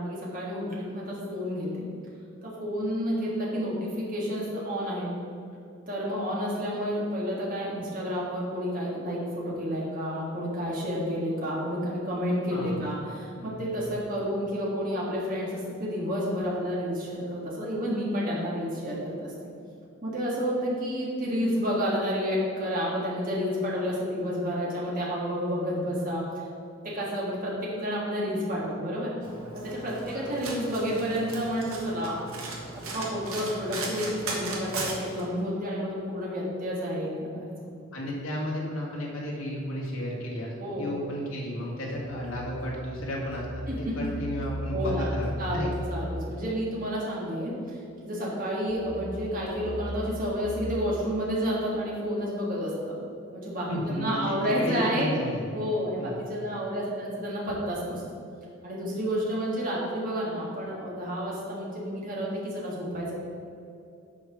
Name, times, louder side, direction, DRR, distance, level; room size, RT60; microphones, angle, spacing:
voice 1, 0.0-1.8 2.4-5.1 5.9-19.3 20.0-26.4 26.8-29.1 29.5-32.2 32.7-37.5 40.6-41.0 43.7-44.0 44.7-45.1 45.4-53.0 53.3-55.1 55.5-58.0 58.6-63.1, equal, 40° right, -5 dB, 1.7 m, -30 dB
voice 2, 12.5-12.8 13.4-13.9 30.1-30.3 37.9-45.7 53.7-55.5 56.0-56.2, equal, 75° left, -3 dB, 1.9 m, -33 dB
Domestic sounds home sounds, 29.2-35.2, right 3 dB, 85° right, 1.5 m, -37 dB
sound 1, 41.9-46.9 48.7-51.7, equal, 5° right, 1.1 m, -38 dB
7.1 x 4.5 x 6.0 m, 2.6 s
head